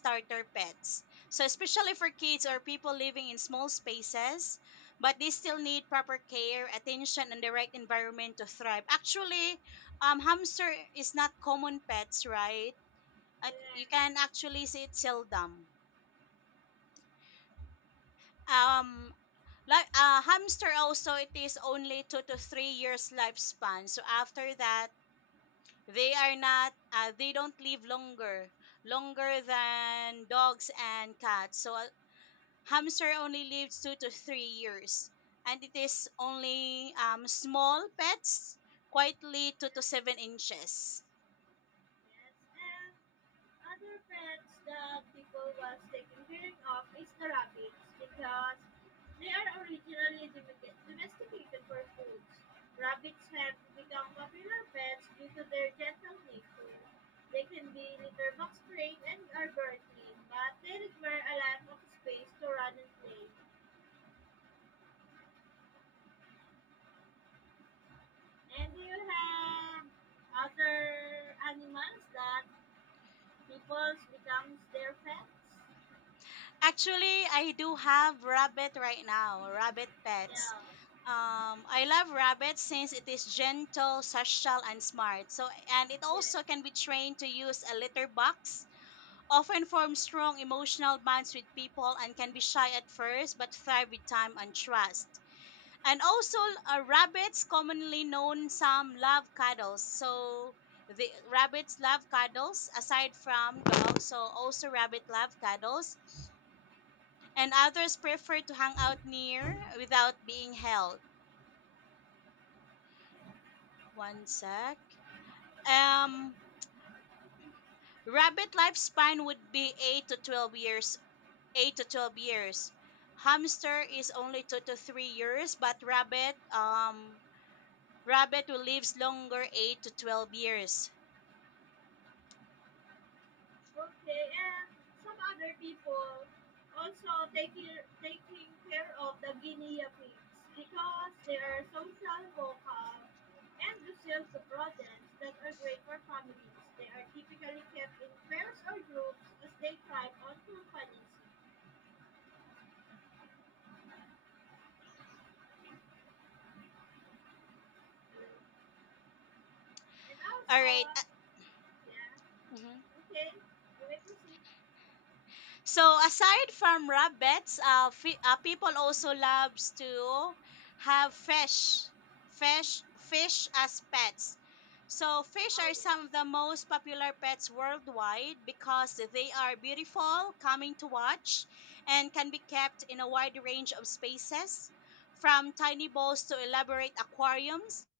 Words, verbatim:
starter pets. So, especially for kids or people living in small spaces, but they still need proper care, attention, and the right environment to thrive. Actually, um, hamster is not common pets, right? Uh, you can actually see it seldom. Um, like uh, hamster also, it is only two to three years lifespan. So after that, they are not, uh, they don't live longer, longer than dogs and cats. So a hamster only lives two to three years, and it is only um, small pets, quietly two to seven inches. Yes, and other pets that people was taking care of is the rabbits because they are originally domestic- domesticated for food. Rabbits have become popular pets due to their gentle nature. They can be litter box trained and are very clean, but they require a lot of space to run and play. And do you have other animals that people becomes their pets? Actually, I do have rabbit right now, rabbit pets. Yeah. Um, I love rabbits since it is gentle, social, and smart. So, and it Yes. also can be trained to use a litter box, often form strong emotional bonds with people, and can be shy at first but thrive with time and trust. And also, uh, rabbits commonly known some love cuddles. So the rabbits love cuddles aside from dogs. So also rabbit love cuddles, and others prefer to hang out near without being held. One sec. Um, Rabbit lifespan would be eight to twelve years. eight to twelve years. Hamster is only two to three years, but rabbit um rabbit will lives longer, eight to twelve years. Okay, and some other people also taking taking care of the guinea pigs because they are social, vocal, and docile to rodents that are great for families. They are typically kept in pairs or groups as they thrive on company. And All right. also, yeah, uh, mhm. okay, you may proceed. So aside from rabbits, uh, fi- uh, people also loves to have fish, fish, fish as pets. So fish Oh are some of yes. the most popular pets worldwide because they are beautiful, calming to watch, and can be kept in a wide range of spaces, from tiny bowls to elaborate aquariums.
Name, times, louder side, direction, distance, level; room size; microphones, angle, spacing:
voice 1, 0.0-12.7 13.4-15.6 18.5-19.1 19.7-24.9 25.9-28.5 28.8-31.9 32.7-35.1 35.4-38.5 38.9-41.0 76.2-80.5 81.1-95.0 95.4-100.5 100.9-106.3 107.4-111.0 114.0-114.8 115.6-116.4 118.1-121.0 121.5-122.7 123.2-127.2 128.1-130.9 160.0-160.8 161.4-161.5 162.5-162.8 164.5-164.6 165.3-171.9 172.4-174.3 174.9-184.6 185.2-187.8, left 13 dB, 60° left, 0.4 m, -32 dB
voice 2, 13.5-13.8 42.6-42.9 43.6-44.4 44.7-45.0 45.3-46.0 46.3-47.7 48.2-48.5 49.2-50.3 51.0-51.1 51.7-52.2 52.8-53.0 53.3-53.5 53.9-55.0 55.5-56.8 57.3-61.6 62.1-62.7 63.0-63.3 68.5-69.8 70.3-72.4 73.7-74.0 74.3-74.5 74.7-75.2 80.3-80.6 86.1-86.3 108.8-108.9 109.4-109.6 115.1-115.2 133.8-134.7 135.1-136.2 136.8-140.1 140.7-143.0 143.6-143.8 144.1-144.2 144.5-145.0 145.2-146.2 146.8-147.0 147.4-147.9 148.3-149.1 149.6-150.9 158.2-158.4 160.2-160.9 161.9-162.1 163.1-163.3 163.8-164.0 175.5-175.7, right 6 dB, 40° right, 0.6 m, -41 dB
2.5 x 2.0 x 2.5 m
cardioid pair, 90°, 30 cm